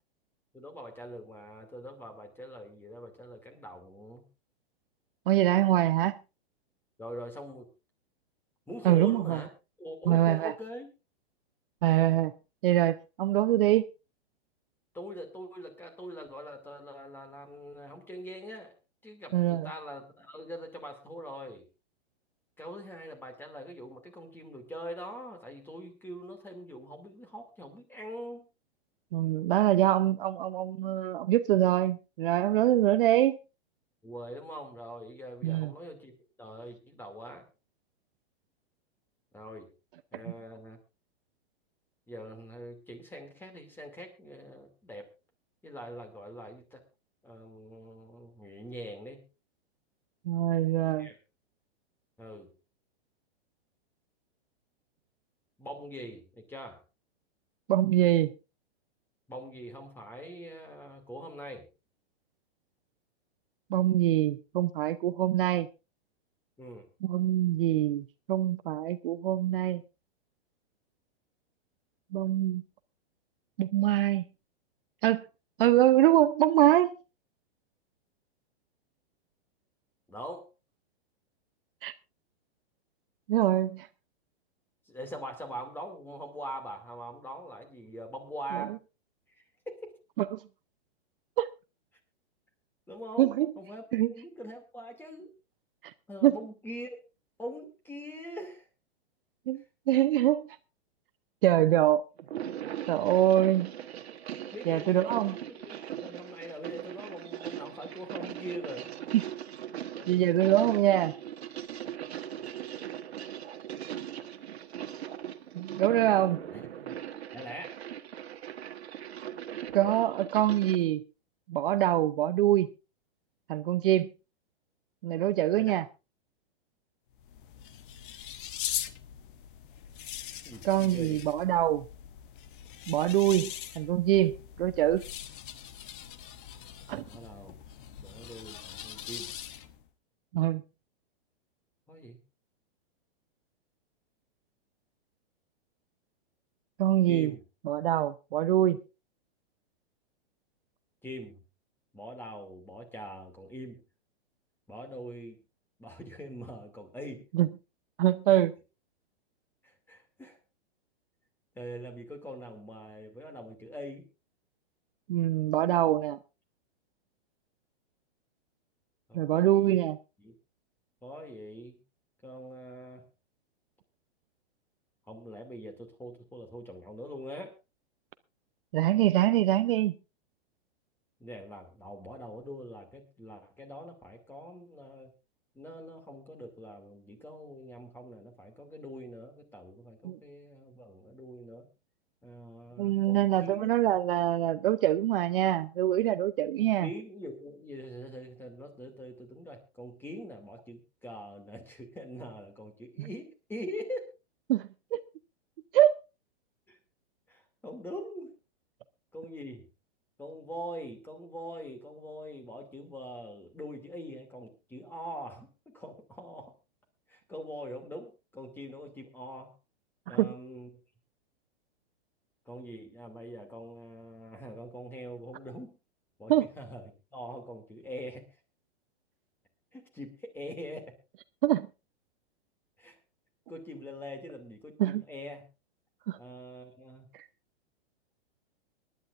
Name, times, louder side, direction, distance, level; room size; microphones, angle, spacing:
voice 1, 0.5-4.2 7.0-7.7 8.7-9.5 9.8-10.9 14.9-18.7 19.0-21.7 22.6-28.5 34.0-37.5 39.3-39.7 40.1-40.8 42.1-45.1 45.6-46.8 47.2-49.2 51.0-51.2 52.2-52.5 55.6-56.8 59.3-61.7 66.6-66.9 80.1-80.5 84.9-88.8 89.3-90.0 92.9-93.3 93.6-93.8 94.1-95.3 96.1-97.0 97.4-98.7 104.5-109.0 109.9-110.2 110.6-110.7 116.4-117.0 117.3-117.7 125.6-125.8 130.4-131.2 136.9-137.6 138.0-139.3 141.9-142.2 147.1-147.4 151.0-151.4 151.9-153.8 154.7-155.4 155.8-157.2 158.3-158.4 159.6-160.4 161.5-164.0 169.1-169.8 170.2-170.3 171.0-171.8 172.2-173.0 175.1-177.5 181.2-185.1 185.5-191.6 192.2-193.7 196.6-204.1 206.7-206.8 207.3-208.3 209.1-209.7 210.2-216.5 217.1-219.5 220.1-220.7 222.5-225.7 226.2-228.2 229.7-230.9 232.8-233.0 233.5-235.4 236.2-237.1, equal, 5° left, 2.5 m, -43 dB
voice 2, 5.3-6.2 8.8-9.4 10.1-10.5 11.8-12.3 12.6-13.8 19.3-19.7 29.1-33.4 35.4-35.7 50.3-51.1 57.7-58.3 63.7-65.7 67.0-69.8 72.1-72.6 73.6-74.2 75.0-75.2 75.6-76.9 81.8-81.9 83.3-83.9 88.5-88.7 90.2-90.4 91.4-91.5 93.2-93.5 93.9-94.1 96.2-96.3 99.5-100.5 101.4-102.0 102.9-103.7 104.7-105.3 109.1-109.2 110.1-111.1 115.5-116.4 119.7-121.0 121.5-122.7 123.5-124.1 125.0-125.8 130.6-131.9 132.9-135.0 136.9-137.0 140.3-140.6 146.8-147.3 147.6-148.8 157.3-157.5 158.0-158.5 165.1-166.2 169.1-170.0 178.7-179.9 190.0-190.2 192.8-196.9 203.0-203.1 204.5-205.0 205.7-206.0 220.2-220.3 226.3-226.5 231.4-231.7 234.8-235.0 236.1-236.2, right 13 dB, 55° right, 0.7 m, -25 dB
sound 1, 102.2-120.8, right 10 dB, 75° right, 1.3 m, -40 dB
sound 2, 127.1-139.9, left 11 dB, 50° left, 1.1 m, -42 dB
23.5 x 11.0 x 2.5 m
hypercardioid pair, 140°, 32 cm